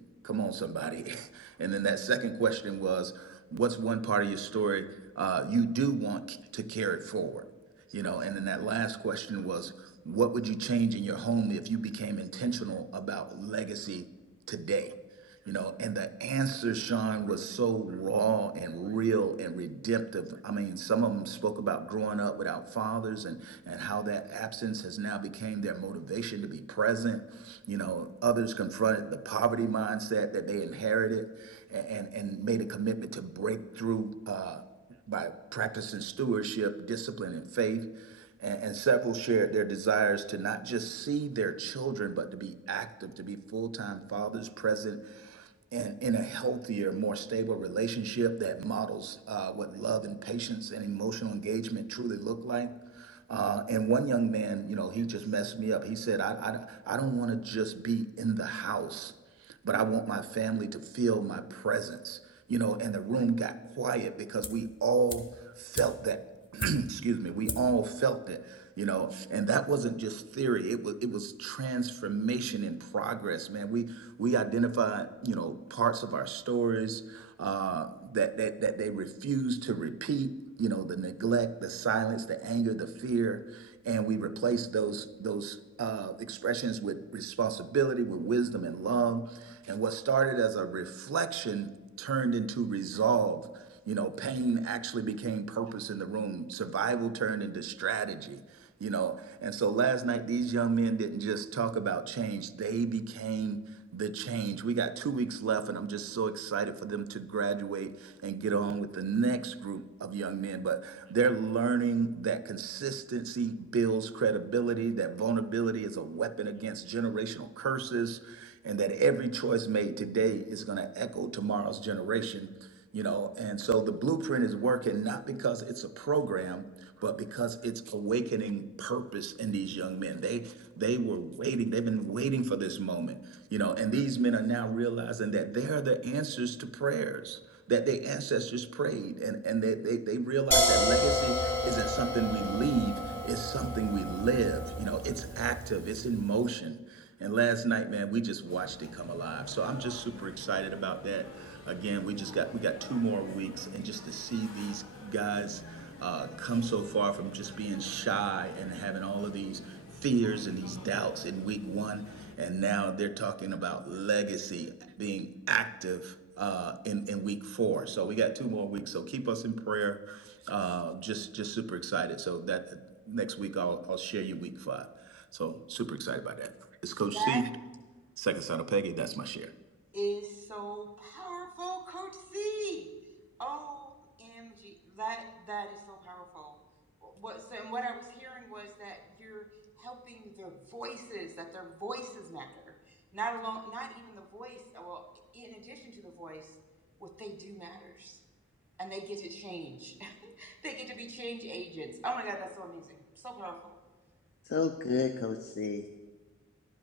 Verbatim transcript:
Come on, somebody. And then that second question was, what's one part of your story uh, you do want to carry forward? You know, and then that last question was, what would you change in your home if you became intentional about legacy today? You know, and the answer, Sean, was so raw and real and redemptive. I mean, some of them spoke about growing up without fathers and, and how that absence has now became their motivation to be present. You know, others confronted the poverty mindset that they inherited and, and, and made a commitment to break through uh, by practicing stewardship, discipline, and faith. And, and several shared their desires to not just see their children, but to be active, to be full-time fathers present and in a healthier, more stable relationship that models uh, what love and patience and emotional engagement truly look like. Uh, and one young man, you know, he just messed me up. He said, I, I, I don't want to just be in the house, but I want my family to feel my presence. You know, and the room got quiet because we all felt that. Excuse me, we all felt it, you know, and that wasn't just theory. It was it was transformation in progress, man. We we identified, you know, parts of our stories uh, that, that that they refused to repeat, you know, the neglect, the silence, the anger, the fear, and we replaced those those uh, expressions with responsibility, with wisdom and love. And what started as a reflection turned into resolve. You know, pain actually became purpose in the room. Survival turned into strategy, you know. And so last night, these young men didn't just talk about change. They became the change. We got two weeks left, and I'm just so excited for them to graduate and get on with the next group of young men. But they're learning that consistency builds credibility, that vulnerability is a weapon against generational curses, and that every choice made today is going to echo tomorrow's generation. You know, and so the blueprint is working not because it's a program, but because it's awakening purpose in these young men. They they were waiting. They've been waiting for this moment, you know, and these men are now realizing that they are the answers to prayers that their ancestors prayed. And, and they, they, they realize that legacy isn't something we leave, it's something we live. You know, it's active, it's in motion. And last night, man, we just watched it come alive. So I'm just super excited about that. Again, we just got we got two more weeks, and just to see these guys uh, come so far from just being shy and having all of these fears and these doubts in week one, and now they're talking about legacy being active uh, in in week four. So we got two more weeks. So keep us in prayer. Uh, just just super excited. So that next week I'll I'll share you week five. So super excited about that. It's Coach C, second son of Peggy. That's my share. Is so powerful, Coach C. O M G, that that is so powerful. What so, and what I was hearing was that you're helping their voices, that their voices matter. Not alone, not even the voice. Well, in addition to the voice, what they do matters, and they get to change. They get to be change agents. Oh my God, that's so amazing, so powerful. So good, Coach C.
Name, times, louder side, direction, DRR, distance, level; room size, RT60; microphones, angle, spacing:
voice 1, 0.2-4.9 5.2-7.5 7.9-14.1 14.5-14.9 15.5-34.7 35.1-59.1 59.5-62.2 62.5-66.2 66.5-91.7 92.0-98.4 98.8-103.6 103.9-122.5 122.9-133.2 133.5-137.4 137.7-176.5 176.8-177.4 178.2-179.5, right 6 dB, 75° right, 14 dB, 0.4 m, -31 dB
sound 1, 64.4-64.7 65.1-67.1 67.4-67.8 68.1-68.2, left 2 dB, 25° left, 0.8 m, -39 dB
sound 2, 140.5-146.3, left 1 dB, 10° left, 2.0 m, -31 dB
sound 3, 148.5-162.4, left 2 dB, 80° left, 1.1 m, -47 dB
voice 2, 179.9-182.9 183.4-186.5 187.0-189.5 189.8-195.0 195.3-196.5 197.0-198.2 198.8-203.7, right 3 dB, 10° right, 5 dB, 1.0 m, -40 dB
voice 3, 204.5-205.9, left 4 dB, 55° left, 9 dB, 0.4 m, -31 dB
11.5 x 5.1 x 7.5 m, 1.3 s
head